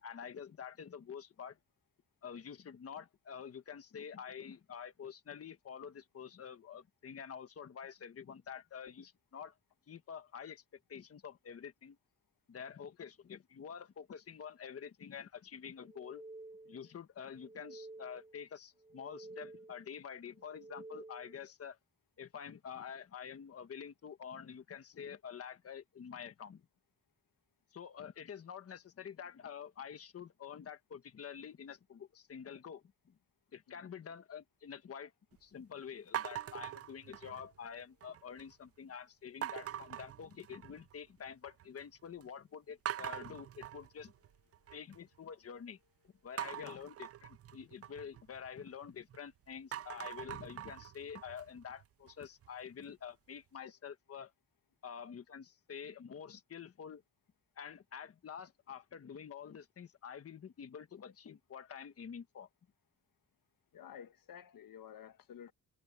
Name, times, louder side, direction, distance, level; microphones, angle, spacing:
voice 1, 0.0-1.6 2.2-9.5 9.9-10.6 10.9-12.0 12.5-16.2 16.6-21.8 22.2-26.6 27.7-33.1 33.5-35.1 35.4-44.1 44.7-45.8 46.2-54.3 54.8-57.0 57.6-62.5, left 7 dB, 45° left, 1.3 m, -48 dB
sound 1, 15.8-16.9 17.3-18.4 18.8-19.9 20.3-21.5, right 2 dB, 20° right, 1.1 m, -52 dB
sound 2, 36.1-37.6 38.0-38.5 39.4-40.9 41.3-41.8 42.2-42.3 42.9-45.0 46.4-49.2 49.6-52.5, right 11 dB, 45° right, 0.4 m, -44 dB
voice 2, 63.7-65.5, left 9 dB, 75° left, 1.5 m, -51 dB
wide cardioid pair, 150°, 34 cm